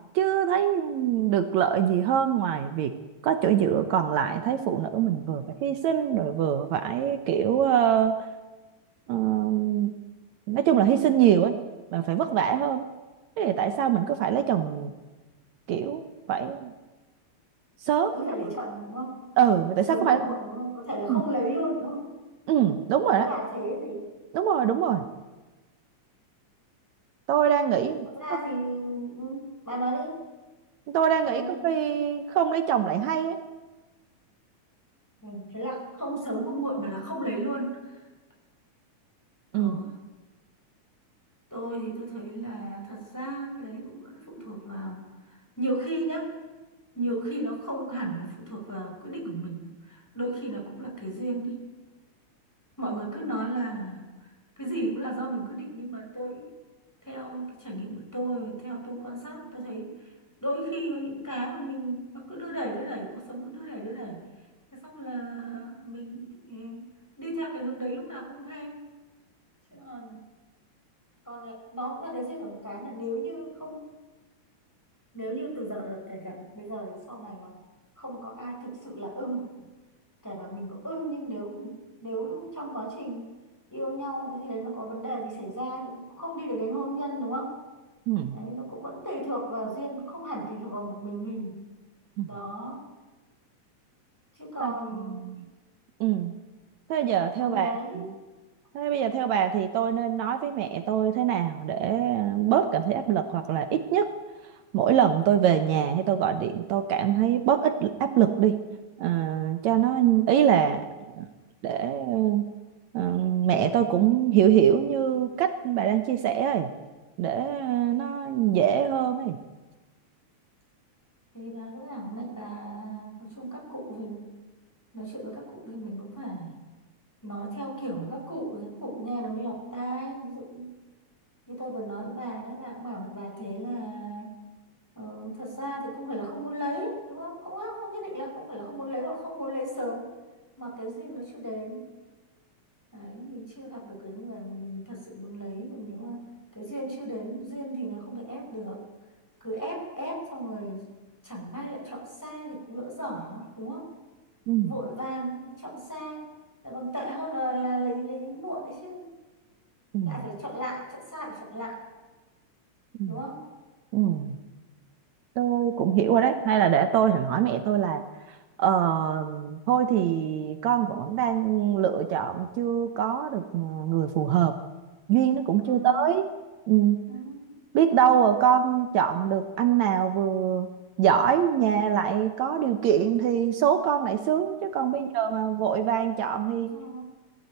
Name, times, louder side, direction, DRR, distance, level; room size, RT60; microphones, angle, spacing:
voice 1, 0.1-2.9 3.2-8.2 9.1-9.9 10.5-11.6 11.9-12.9 13.4-14.9 15.7-16.0 16.3-16.7 17.9-18.2 19.4-20.2 21.1-21.2 22.5-23.3 24.3-25.0 27.3-28.1 30.9-33.4 39.5-39.8 88.1-88.4 92.2-92.3 94.6-94.7 95.1-95.4 96.0-96.3 96.9-97.7 98.8-104.1 104.7-108.6 109.0-111.3 111.6-112.5 112.9-116.7 117.2-119.4 154.5-154.7 159.9-160.2 163.0-163.2 163.9-164.4 165.4-168.0 168.6-174.6 175.1-176.2 176.7-177.0 177.7-180.7 181.0-186.7, right 10 dB, 75° right, 8 dB, 2.2 m, -24 dB
voice 2, 18.1-19.2 19.9-22.1 23.1-24.1 28.1-30.2 31.2-31.6 35.2-38.0 39.5-39.9 41.5-46.3 46.9-51.6 52.8-54.3 54.6-56.5 57.0-60.1 60.4-64.2 64.7-66.8 67.2-68.8 69.7-70.2 71.2-73.9 75.1-77.6 78.0-79.5 80.2-83.3 83.7-87.6 88.3-91.6 92.2-92.8 94.4-95.3 97.4-98.1 121.3-124.3 124.9-126.5 127.2-130.7 131.5-134.3 134.9-140.1 140.6-141.8 142.9-146.2 146.5-148.8 149.4-150.8 151.2-153.9 154.6-156.3 156.6-159.1 160.0-161.9 163.1-163.4 175.6-176.0 177.1-177.5 184.9-185.2 186.5-187.0, right 1 dB, 5° left, -1 dB, 5.1 m, -34 dB
21.5 x 15.5 x 9.3 m, 1.2 s
omnidirectional pair, 3.4 m